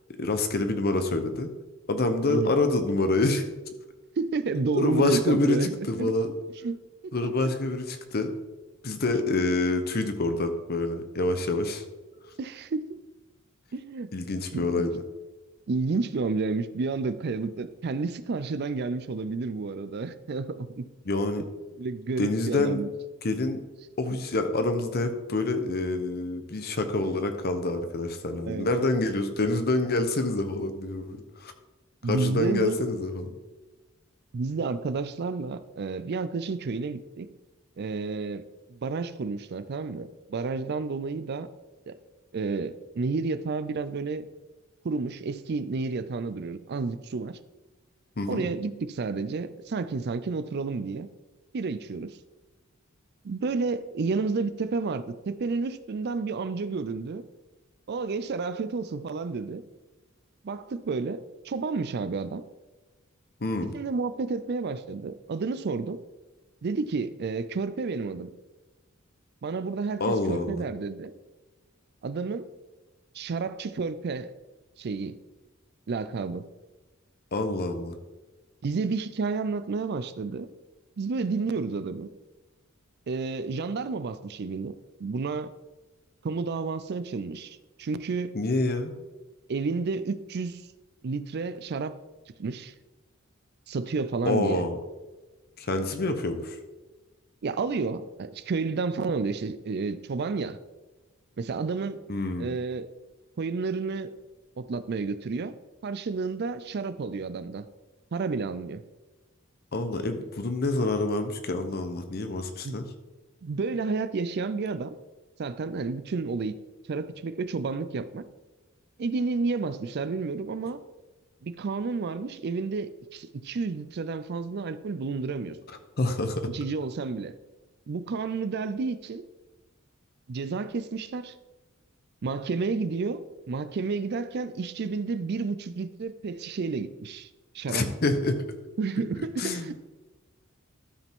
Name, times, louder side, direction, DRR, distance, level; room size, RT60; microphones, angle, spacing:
voice 1, 0.2-1.5 1.9-3.5 4.7-6.3 7.1-8.3 8.8-11.8 14.1-14.9 21.1-21.4 22.2-22.8 23.2-23.6 24.0-31.5 32.1-33.3 48.2-48.5 63.4-63.7 70.0-70.6 77.3-77.9 88.3-88.9 94.2-94.8 95.6-96.6 102.1-102.6 109.7-112.9 126.0-126.5 137.7-138.4 139.4-139.7, left 2 dB, 50° left, 8 dB, 0.9 m, -27 dB
voice 2, 4.2-5.7 6.0-6.1 6.6-7.5 12.4-12.8 13.7-14.1 14.5-14.9 15.7-20.8 21.8-22.9 28.4-28.7 32.0-32.8 34.3-37.3 37.8-41.5 41.9-42.0 42.3-44.3 44.8-47.4 48.3-51.1 51.5-52.2 53.2-57.2 57.9-59.6 60.4-62.4 63.7-66.0 66.6-68.3 69.4-71.1 72.0-72.5 73.1-74.3 74.8-75.2 75.9-76.5 78.6-80.5 81.0-82.1 83.1-85.5 86.2-88.3 89.5-90.6 91.0-91.9 92.4-92.7 93.7-94.7 97.4-100.6 101.4-102.0 102.4-102.9 103.4-104.1 104.6-105.5 105.8-107.7 108.1-108.8 112.6-112.7 113.4-115.0 115.4-116.5 116.9-118.2 119.0-120.8 121.4-125.6 126.5-127.3 127.9-129.2 130.3-131.3 132.2-137.3 137.5-137.8 138.8-139.7, right 4 dB, 55° right, 14 dB, 0.4 m, -31 dB
12.5 x 4.9 x 3.6 m, 1.2 s
head